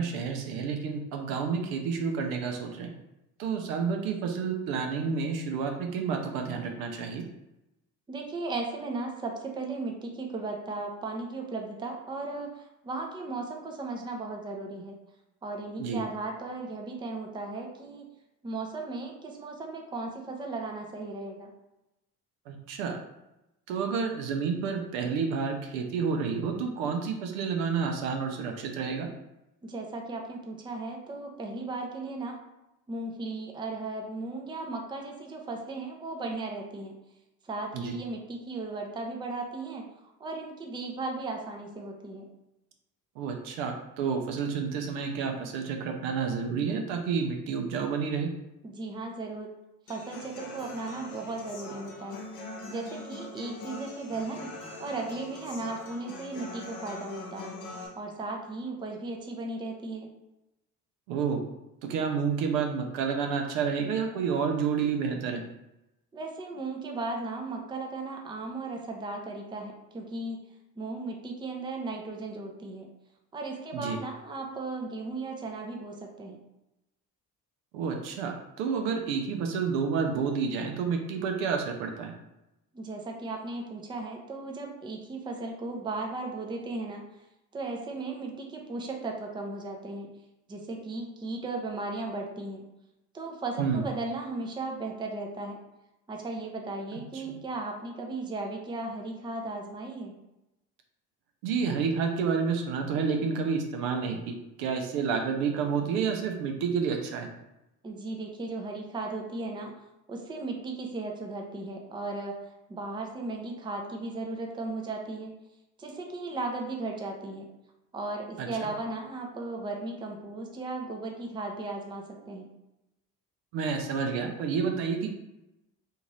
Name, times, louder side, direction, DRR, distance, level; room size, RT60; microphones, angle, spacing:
voice 1, 0.0-2.9 3.4-7.2 15.8-16.0 22.5-23.0 23.7-29.1 37.7-37.9 43.2-48.3 61.1-61.4 61.8-65.4 73.7-74.0 77.7-82.1 93.6-93.8 96.9-97.4 101.4-107.3 118.4-118.7 123.5-125.1, right 5 dB, 70° right, 3 dB, 0.6 m, -30 dB
voice 2, 8.1-15.0 15.4-18.1 18.4-21.5 29.6-32.4 32.9-36.9 37.4-39.8 40.2-42.2 48.6-49.5 49.9-52.2 52.7-54.5 54.8-60.1 66.1-70.4 70.8-72.9 73.3-76.4 82.7-87.0 87.5-90.1 90.5-92.6 93.1-95.6 96.1-100.1 107.8-109.7 110.1-112.3 112.7-115.3 115.8-117.5 117.9-122.5, right 3 dB, 10° right, 1 dB, 0.5 m, -36 dB
Human voice / Acoustic guitar, 49.9-57.9, left 2 dB, 70° left, 0.8 m, -42 dB
2.6 x 2.5 x 3.1 m, 0.91 s
hypercardioid pair, 55°, 47 cm